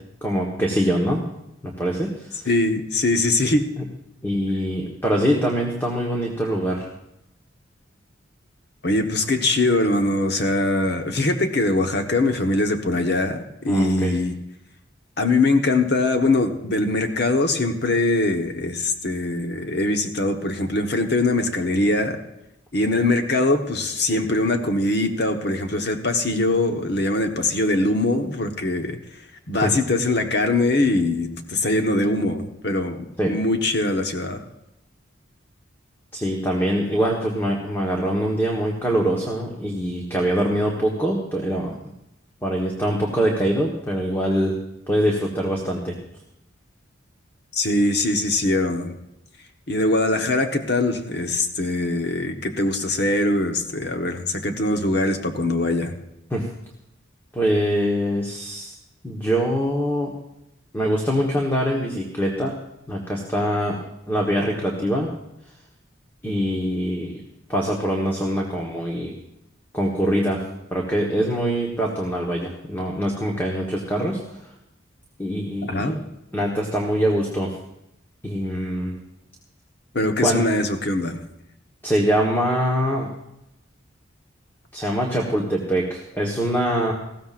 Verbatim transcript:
como quesillo, ¿no? Me parece. Sí, sí, sí, sí. Y, pero sí, también está muy bonito el lugar. Oye, pues qué chido, hermano. O sea, fíjate que de Oaxaca, mi familia es de por allá Ah, ok. y a mí me encanta, bueno, del mercado siempre este, he visitado, por ejemplo, enfrente de una mezcalería y en el mercado, pues siempre una comidita o, por ejemplo, es el pasillo, le llaman el pasillo del humo porque vas y te hacen la carne y te está lleno de humo, pero Sí, muy chida la ciudad. sí, también, igual, pues me, me agarró en un día muy caluroso y que había dormido poco, pero por ahí estaba un poco decaído, pero igual puedes disfrutar bastante. Sí, sí, sí, sí, hermano. Y de Guadalajara, ¿qué tal? Este, ¿qué te gusta hacer? Este, a ver, sácate unos lugares para cuando vaya. Pues yo me gusta mucho andar en bicicleta. Acá está la vía recreativa y pasa por una zona como muy concurrida, pero que es muy peatonal, vaya. No, no es como que hay muchos carros y Ajá. la neta está muy a gusto. Y mm, ¿Pero qué zona es cuan- o qué onda? se llama, se llama Chapultepec. Es una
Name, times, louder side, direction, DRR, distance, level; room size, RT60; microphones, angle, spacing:
voice 1, 0.2-1.2 1.6-2.5 3.8-3.9 4.2-6.9 13.7-14.1 29.5-29.7 33.2-33.3 36.1-41.8 42.4-44.6 44.9-46.0 56.3-56.5 57.3-58.7 59.0-60.2 60.7-62.6 62.9-65.1 66.2-67.2 67.5-69.1 69.7-70.4 70.7-74.2 75.2-75.9 76.3-77.5 78.2-78.9 80.0-80.4 81.8-83.1 84.7-86.9, equal, 10° left, -1 dB, 1.2 m, -23 dB
voice 2, 2.5-3.6 8.8-14.3 15.2-22.2 22.7-29.0 29.5-34.4 47.5-49.0 49.7-55.9 75.7-76.0 79.9-81.2, left 2 dB, 55° left, 4 dB, 1.2 m, -22 dB
19.0 x 15.0 x 2.5 m, 0.87 s
head